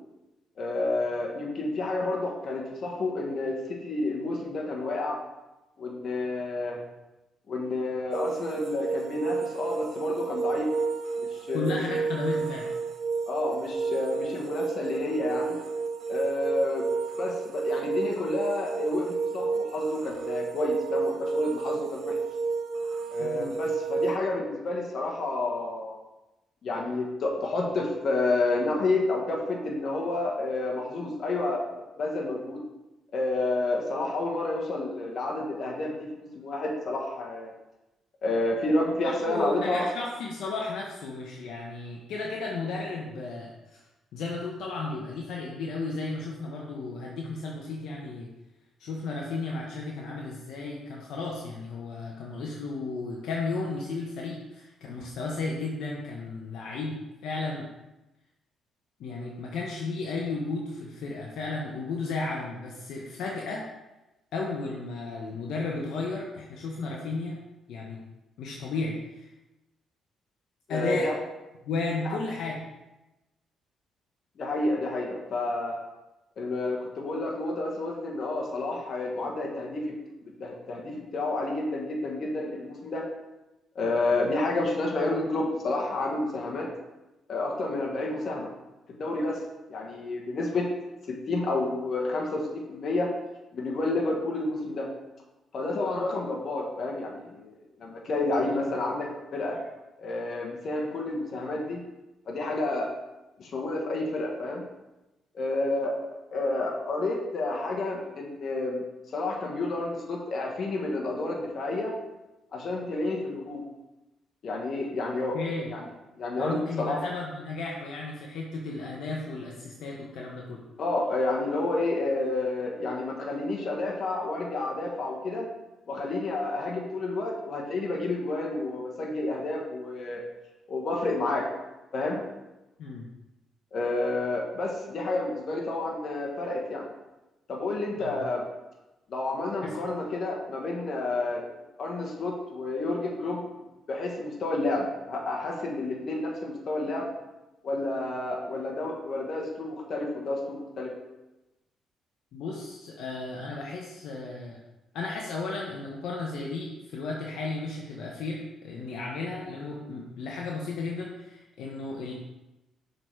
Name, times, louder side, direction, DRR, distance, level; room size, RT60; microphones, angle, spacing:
voice 1, 0.6-5.2 5.8-6.8 7.5-10.7 11.2-11.8 13.3-15.6 16.1-16.8 17.2-22.2 23.1-26.0 26.6-32.6 33.1-37.5 38.2-39.9 70.7-71.1 72.0-72.2 74.4-75.8 76.4-79.9 80.2-83.0 83.7-86.7 87.3-88.5 88.9-89.4 89.7-90.7 91.1-93.1 93.5-94.9 95.5-99.6 100.0-101.8 102.3-102.9 103.4-104.7 105.3-105.9 106.3-108.8 109.1-111.9 112.5-113.6 114.4-115.4 115.7-115.8 116.2-117.0 120.8-125.5 125.9-130.2 130.7-131.4 131.9-132.2 133.7-136.9 137.5-138.5 139.1-141.4 141.8-147.1 147.6-150.9, left 2 dB, 55° left, 0 dB, 1.3 m, -30 dB
sound 1, 8.1-24.2, right 4 dB, 60° right, 0.6 m, -31 dB
voice 2, 11.5-12.7 23.2-23.6 39.0-43.8 44.1-48.3 48.8-57.7 59.0-63.7 64.3-67.4 67.7-68.0 68.4-69.3 70.7-71.1 71.6-72.6 98.4-98.6 115.3-115.7 116.4-120.6 132.8-133.0 138.0-138.2 139.6-139.7 152.3-154.6 154.9-162.1, left 3 dB, 80° left, -2 dB, 0.9 m, -34 dB
6.2 x 3.9 x 4.6 m, 1.0 s
cardioid pair, 90°, 0 cm